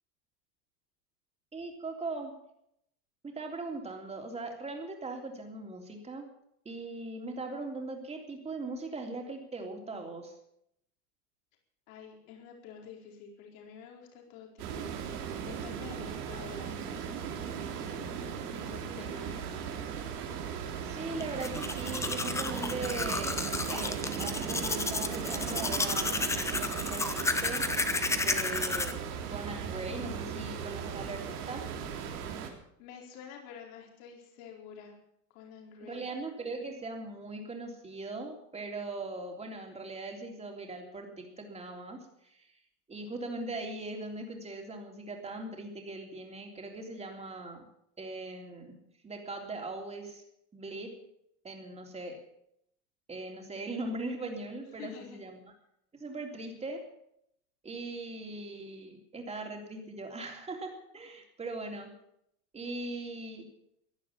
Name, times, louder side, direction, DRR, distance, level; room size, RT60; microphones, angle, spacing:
voice 1, 1.5-2.3 3.2-6.3 6.6-10.3 19.0-19.2 20.8-27.6 28.1-31.7 35.8-42.5 42.9-47.6 48.0-48.8 49.0-50.2 50.5-50.9 51.4-52.2 53.1-55.5 55.9-56.8 57.6-61.9 62.5-63.5, right 2 dB, 15° right, 2 dB, 3.4 m, -40 dB
voice 2, 11.9-15.1 15.4-17.4 18.5-19.5 32.8-35.0 35.3-36.0 54.8-55.2, left 7 dB, 60° left, 1 dB, 4.5 m, -49 dB
sound 1, 14.6-32.5, right 7 dB, 75° right, 3.8 m, -37 dB
Domestic sounds home sounds, 21.2-28.9, left 3 dB, 5° left, 0.7 m, -32 dB
16.0 x 10.5 x 7.2 m, 0.75 s
supercardioid pair, 135°, 45 cm